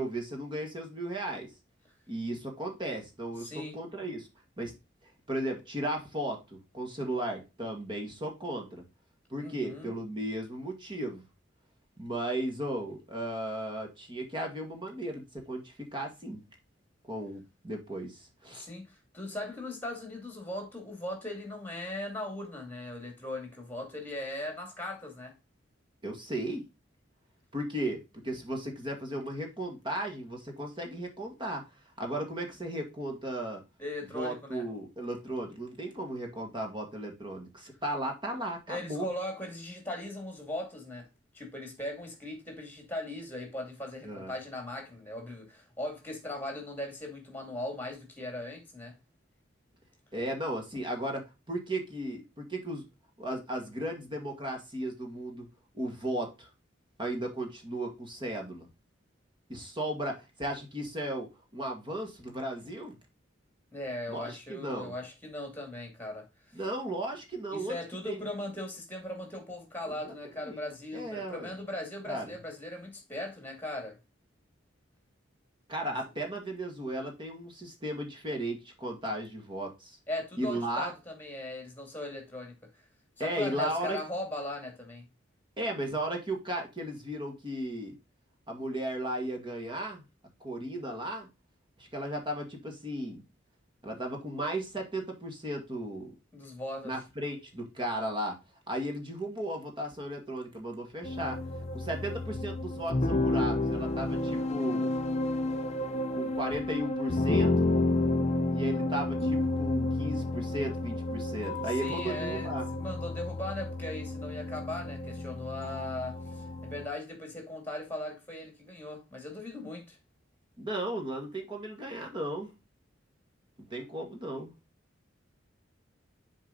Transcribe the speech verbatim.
ver se você não ganha seus mil reais. E isso acontece, então eu Sim. sou contra isso. Mas, por exemplo, tirar foto com o celular, também sou contra. Por quê? Uhum. Pelo mesmo motivo. Mas, oh, uh, tinha que haver uma maneira de você quantificar assim, com depois. Sim. Tu sabe que nos Estados Unidos o voto, o voto ele não é na urna, né, eletrônica, o voto ele é nas cartas, né? Eu sei. Por quê? Porque se você quiser fazer uma recontagem, você consegue recontar. Agora, como é que você reconta eletrônico, voto né? eletrônico? Não tem como recontar voto eletrônico. Se tá lá, tá lá, acabou. Eles colocam, eles digitalizam os votos, né? Tipo, eles pegam o escrito e depois digitalizam, aí podem fazer recontagem é. na máquina, né? Óbvio, óbvio que esse trabalho não deve ser muito manual, mais do que era antes, né? É, não, assim, agora, por que que, por que, que os, as, as grandes democracias do mundo, o voto ainda continua com cédula? E só o Brasil... Você acha que isso é um avanço do Brasil? É, eu acho, que não. eu acho que não também, cara. Não, lógico que não. Isso é tudo tem... para manter o sistema, para manter o povo calado, né, cara? O Brasil, é, o problema do Brasil, o brasileiro, cara, brasileiro é muito esperto, né, cara? Cara, até na Venezuela tem um sistema diferente de contagem de votos. É, tudo auditado lá... também, é, eles não são eletrônicos. Só é, que lá, os caras roubam lá, né, também. É, mas a hora que, o ca... que eles viram que a mulher lá ia ganhar, a Corina lá, acho que ela já tava tipo assim... Ela tava com mais de setenta por cento dos votos na frente do cara lá. Aí ele derrubou a votação eletrônica, mandou fechar. Com setenta por cento dos votos apurados. Ela tava tipo com quarenta e um por cento e ele tava tipo com quinze por cento, vinte por cento. Aí Sim, ele mandou é, derrubar. Mandou derrubar, né? Porque aí senão ia acabar, né? Questionou a... Na verdade, depois recontaram e falaram que foi ele que ganhou. Mas eu duvido muito. Não, não tem como ele ganhar, não. Não tem como, não.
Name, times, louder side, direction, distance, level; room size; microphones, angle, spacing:
voice 1, 0.0-1.5 2.1-4.3 4.6-4.7 5.3-8.8 9.3-11.2 12.0-16.4 17.1-18.7 26.0-26.6 27.5-31.6 32.0-33.6 34.1-39.1 44.0-44.3 50.1-52.8 53.2-56.5 57.0-58.7 59.5-63.0 64.1-64.9 66.5-67.8 68.0-68.2 69.9-70.1 70.4-70.6 70.9-71.5 72.0-72.3 75.7-80.0 80.4-80.9 83.2-84.0 85.6-88.0 88.5-90.0 90.4-91.3 91.8-93.2 93.8-96.1 96.8-98.4 98.7-101.4 101.7-104.9 106.1-107.7 108.4-112.7 120.6-122.5 123.7-124.5, right 1 dB, 25° right, 1.8 m, -35 dB
voice 2, 3.4-3.8 9.4-9.9 18.5-25.4 33.8-34.7 38.7-41.1 41.3-49.0 63.7-66.3 67.5-74.0 80.1-82.8 83.2-85.0 96.3-97.0 111.8-120.0, left 1 dB, 10° left, 2.7 m, -39 dB
sound 1, 101.0-116.9, left 2 dB, 35° left, 0.7 m, -31 dB
7.2 x 4.6 x 4.0 m
head